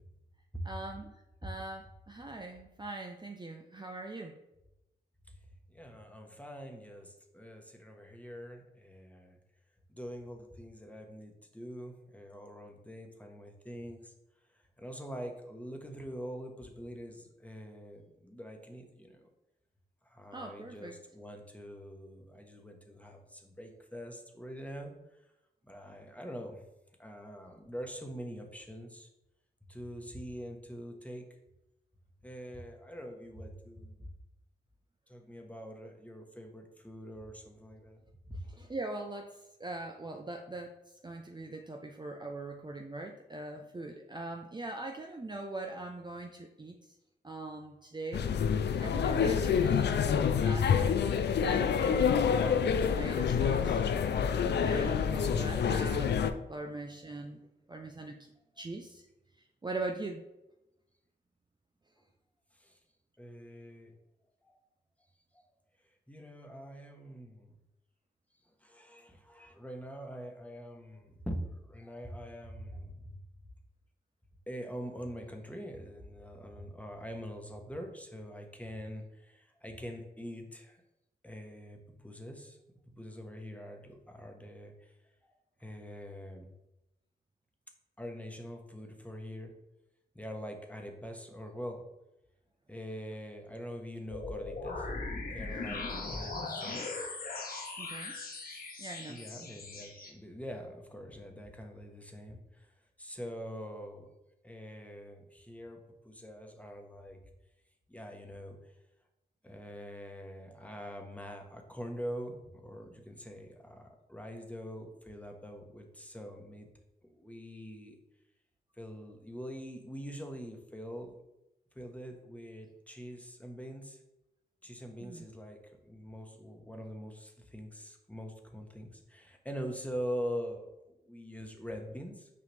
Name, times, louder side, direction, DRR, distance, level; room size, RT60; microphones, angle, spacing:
voice 1, 0.6-1.2 1.4-4.4 20.3-20.9 38.5-40.7 41.0-46.8 47.2-48.3 48.8-50.0 50.4-51.0 51.4-53.8 54.6-57.4 57.7-58.3 58.6-59.1 59.6-60.2 97.8-98.2 98.8-99.2 125.0-125.2, right 2 dB, 25° right, 2 dB, 0.6 m, -41 dB
voice 2, 5.7-9.4 9.9-14.1 14.8-19.2 20.0-25.2 25.6-26.6 27.0-29.1 29.7-31.3 32.2-34.1 35.1-38.0 38.3-38.4 62.5-62.8 63.2-63.9 64.4-64.6 65.3-65.4 66.1-67.5 68.6-73.2 74.5-80.8 81.2-82.6 82.9-84.9 85.2-85.3 85.6-86.5 88.0-89.5 90.1-91.8 92.7-94.9 95.3-96.9 99.1-102.7 103.0-104.1 104.4-107.2 107.9-108.6 109.4-116.7 117.0-118.0 118.8-121.1 121.7-124.0 124.6-132.3, equal, 10° left, 3 dB, 1.3 m, -44 dB
sound 1, 48.1-56.3, left 7 dB, 75° left, 0.5 m, -27 dB
sound 2, 94.1-100.1, left 3 dB, 55° left, 1.3 m, -39 dB
6.7 x 4.9 x 3.5 m, 0.92 s
cardioid pair, 55°, 18 cm